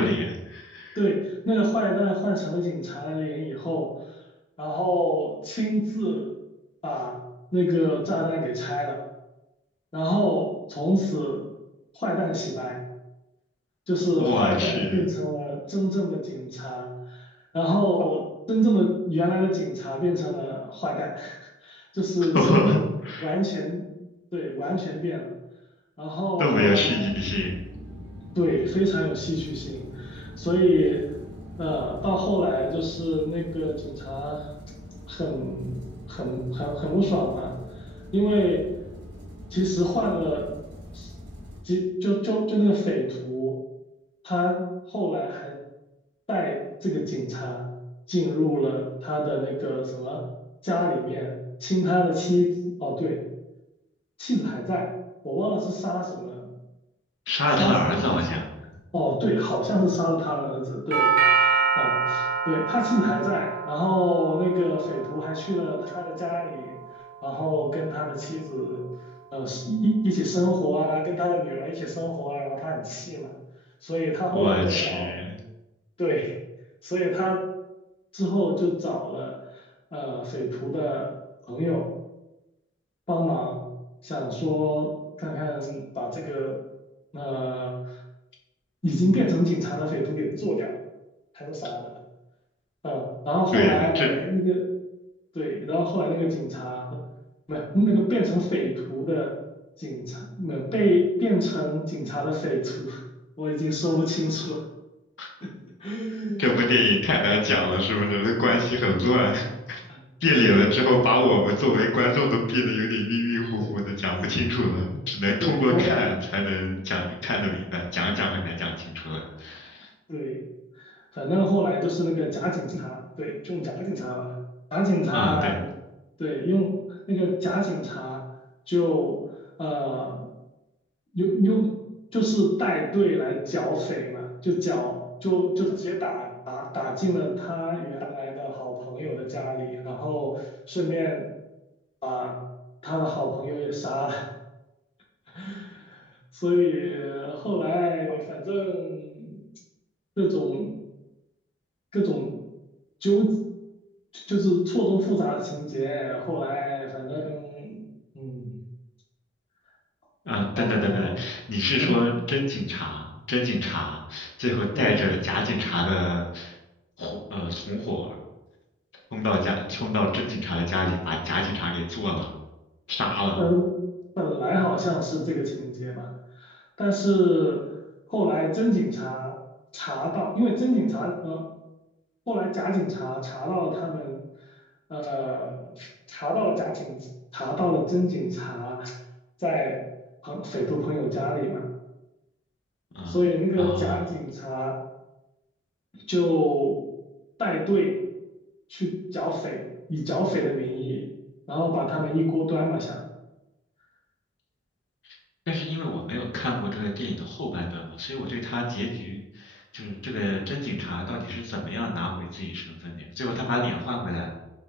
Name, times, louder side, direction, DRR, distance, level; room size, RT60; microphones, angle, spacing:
voice 1, 0.0-1.0 14.2-15.0 22.3-22.8 23.1-23.4 26.4-27.6 57.3-58.5 74.3-75.4 93.5-94.1 105.2-105.3 106.4-109.8 110.2-119.9 125.1-125.5 160.3-166.6 167.0-168.2 169.1-172.3 172.9-173.4 192.9-193.2 193.6-194.0 205.5-214.3, left 2 dB, 85° left, 1 dB, 0.6 m, -25 dB
voice 2, 0.9-3.9 4.6-6.3 6.8-7.2 7.5-9.0 9.9-11.4 11.9-12.8 13.9-17.3 17.5-22.7 23.2-23.8 24.3-25.3 26.0-27.1 28.3-31.1 31.6-34.5 35.1-35.8 36.1-37.5 38.1-38.6 39.5-40.5 40.9-41.1 41.6-43.6 44.2-44.6 44.9-45.5 46.3-47.7 48.1-50.2 50.6-51.3 51.6-53.2 54.2-54.9 55.2-56.5 57.6-58.0 58.3-58.4 58.9-66.8 67.2-68.8 69.3-73.3 73.8-75.1 76.0-76.3 76.8-77.4 78.1-79.6 79.9-81.1 81.5-81.9 83.1-83.6 84.0-84.9 85.2-86.6 87.1-87.8 88.8-90.7 91.3-91.9 92.8-94.7 95.3-96.9 97.5-99.3 99.8-103.0 103.4-104.6 105.4-105.5 105.8-106.4 108.5-108.6 109.9-110.0 110.4-110.7 113.6-113.8 115.4-115.9 120.1-120.4 120.8-124.3 124.7-125.6 126.2-126.8 127.1-128.2 128.7-129.2 129.6-130.3 131.1-131.7 132.1-141.3 142.0-142.4 142.8-144.2 145.3-146.0 146.3-149.4 150.2-150.7 151.9-152.3 153.0-153.4 154.1-157.8 158.1-158.5 160.6-161.1 161.8-162.0 164.7-165.0 173.4-173.7 174.2-176.1 176.4-177.6 178.1-179.4 179.7-181.4 182.3-184.2 184.9-187.1 187.3-188.9 189.4-189.8 190.2-191.6 193.1-194.8 196.1-196.8 197.4-198.0 198.7-201.1 201.5-203.0, equal, 30° left, -2 dB, 0.9 m, -26 dB
sound 1, 27.0-41.6, equal, 75° right, 1.2 m, -42 dB
Doorbell, 60.9-69.0, right 6 dB, 50° right, 0.6 m, -27 dB
5.0 x 3.2 x 2.4 m, 0.95 s
head